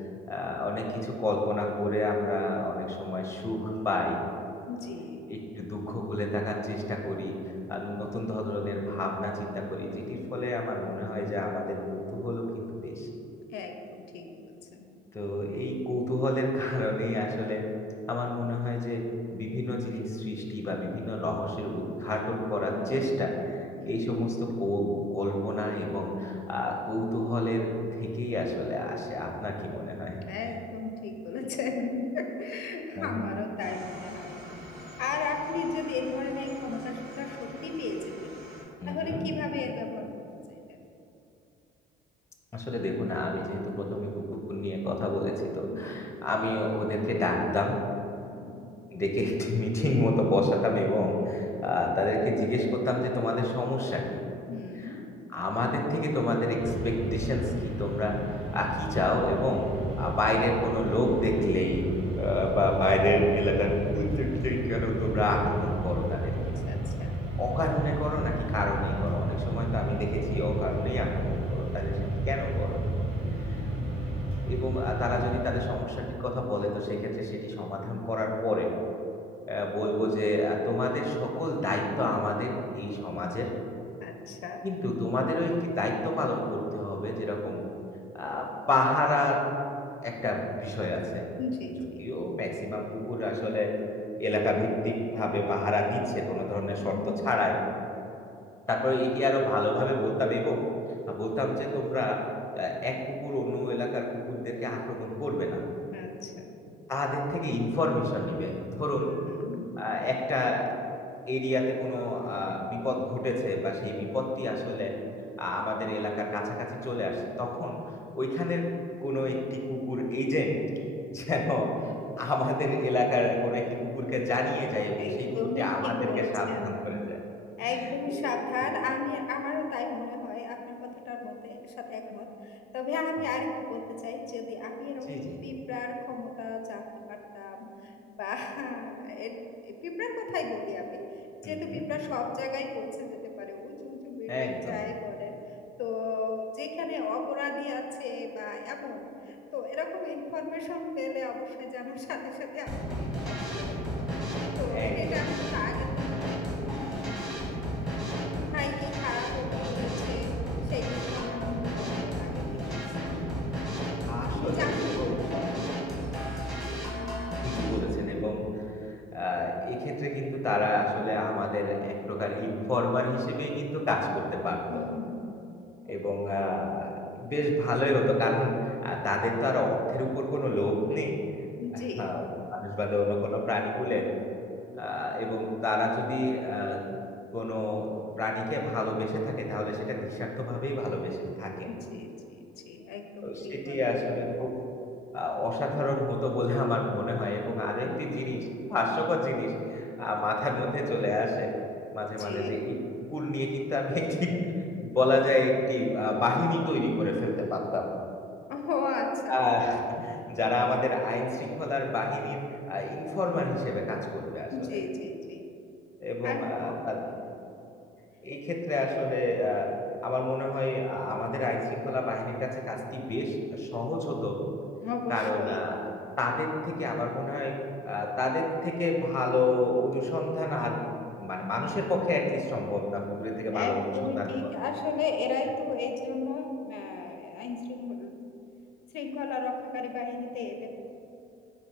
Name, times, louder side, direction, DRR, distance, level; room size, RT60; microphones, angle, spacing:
voice 1, 0.3-4.2 5.3-7.3 7.7-13.1 15.1-17.6 18.1-19.1 19.3-30.2 33.0-33.1 38.8-39.2 42.5-47.8 48.9-54.2 54.7-55.0 55.3-59.7 60.0-61.8 62.1-66.3 67.4-72.8 73.4-73.7 74.4-78.7 79.5-83.5 84.6-87.6 88.1-89.4 90.0-91.3 92.0-93.7 94.2-97.0 97.2-97.6 98.7-100.6 101.1-102.2 102.5-105.6 106.9-109.1 109.8-110.6 111.3-114.9 115.4-117.8 118.1-118.7 119.0-120.6 121.1-127.2 127.7-128.3 135.1-135.4 141.4-141.8 144.3-144.8 154.7-155.4 159.5-159.9 164.1-165.2 167.4-174.9 175.9-181.2 181.7-184.1 184.8-186.8 187.3-191.7 193.2-194.6 195.1-201.5 201.9-202.7 203.0-204.4 204.8-207.9 209.3-212.4 212.7-214.5 216.0-217.2 218.2-219.7 220.0-224.4 225.1-225.8 226.2-227.5 227.8-230.8 231.2-234.3, left 2 dB, 15° left, 1 dB, 0.6 m, -29 dB
voice 2, 4.7-5.3 13.5-14.9 22.7-23.3 23.8-24.2 30.2-34.4 35.0-38.3 38.9-40.8 45.7-46.1 48.2-48.7 54.5-55.0 66.4-67.2 69.6-69.8 73.2-74.1 84.0-84.6 91.4-92.1 96.7-97.2 105.9-106.5 109.0-109.7 125.0-126.8 127.6-139.4 139.6-141.0 141.4-145.4 145.8-154.1 154.6-156.5 156.8-158.0 158.3-160.3 160.7-163.4 164.2-165.6 167.4-168.3 174.7-175.4 181.6-182.1 191.7-192.4 192.7-194.2 197.8-198.2 202.1-202.6 208.5-209.4 209.6-209.8 214.5-215.4 216.2-216.5 217.0-217.2 224.8-225.6 233.4-238.3 238.9-240.7, left 4 dB, 80° left, 5 dB, 0.4 m, -35 dB
sound 1, 33.6-38.6, left 1 dB, 65° right, 1.2 m, -45 dB
Mechanisms, 56.6-76.0, right 1 dB, 35° right, 1.4 m, -32 dB
sound 2, 152.7-167.8, equal, ahead, 1.1 m, -33 dB
4.0 x 2.7 x 4.7 m, 2.7 s
cardioid pair, 110°, 17 cm